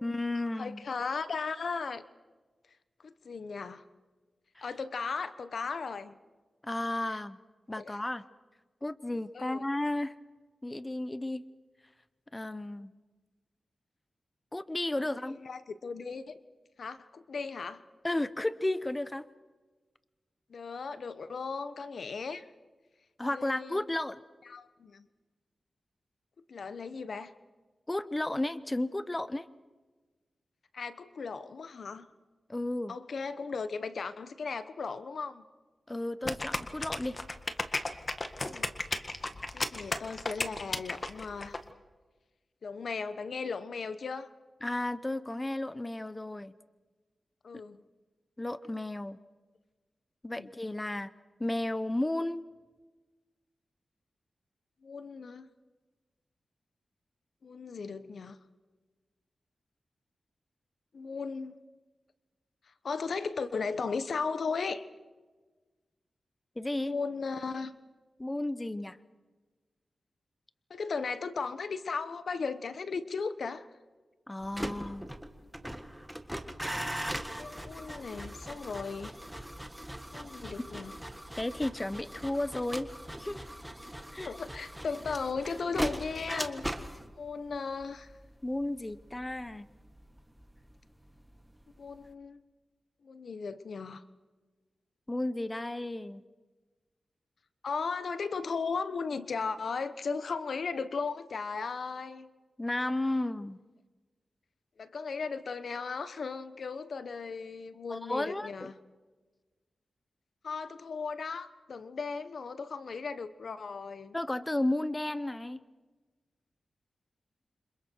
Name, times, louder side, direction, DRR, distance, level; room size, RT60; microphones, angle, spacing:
voice 1, 0.0-0.8 4.6-4.7 6.6-7.4 7.7-8.2 8.8-10.1 10.6-11.4 12.3-12.9 14.5-15.4 18.0-19.2 23.2-24.2 27.9-29.5 32.5-33.0 35.9-37.2 44.6-46.5 48.4-49.2 50.2-51.1 51.4-52.4 66.6-67.0 68.2-69.0 74.3-75.1 81.4-82.9 83.2-83.4 84.1-84.3 88.4-89.7 95.1-96.2 102.6-103.6 107.9-108.7 114.1-115.6, left 1 dB, 20° left, 13 dB, 0.8 m, -33 dB
voice 2, 0.6-2.0 3.0-3.8 4.6-6.2 7.1-7.2 7.8-8.0 9.3-9.6 15.4-16.3 16.8-17.8 20.5-22.5 23.3-23.8 24.5-25.1 26.5-27.3 30.7-32.1 32.9-35.4 38.4-38.7 39.5-41.6 42.6-44.3 47.4-47.8 50.4-50.5 54.8-55.5 57.4-58.4 60.9-61.6 62.8-64.8 66.7-67.7 70.7-73.7 75.6-75.7 77.3-79.1 80.1-81.0 84.2-86.6 87.2-88.1 91.8-92.4 93.0-94.0 97.6-102.3 104.8-108.7 110.4-114.2, left 5 dB, 70° left, 12 dB, 1.1 m, -36 dB
sound 1, 36.2-41.6, left 2 dB, 35° left, 1.7 m, -34 dB
sound 2, 74.4-91.4 91.7-92.1, right 1 dB, 5° right, 1.6 m, -40 dB
29.0 x 26.5 x 4.6 m, 1.3 s
wide cardioid pair, 95°, 0 cm